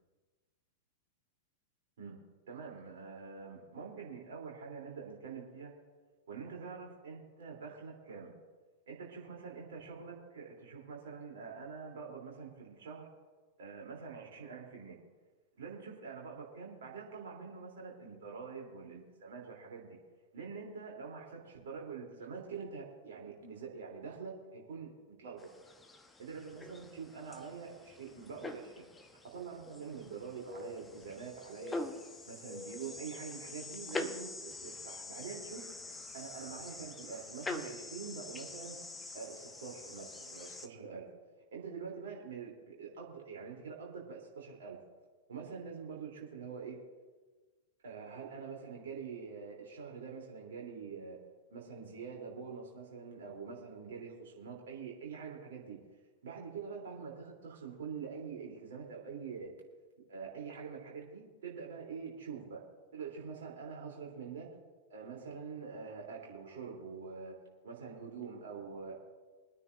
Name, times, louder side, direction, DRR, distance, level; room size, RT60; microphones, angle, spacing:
voice 1, 2.5-5.7 6.3-8.3 8.9-13.1 13.6-15.0 15.6-20.0 20.3-25.5 26.2-28.9 29.3-31.9 32.3-35.7 36.1-38.8 39.1-41.1 41.5-44.8 45.3-46.8 47.8-51.2 51.5-55.8 56.2-59.5 60.1-62.6 62.9-64.5 64.9-67.3 67.6-69.0, right 5 dB, 60° right, -2 dB, 3.6 m, -45 dB
sound 1, 25.4-40.7, left 2 dB, 10° left, 1.0 m, -45 dB
25.0 x 9.6 x 2.7 m, 1.4 s
figure-of-eight pair, 95°, 0 cm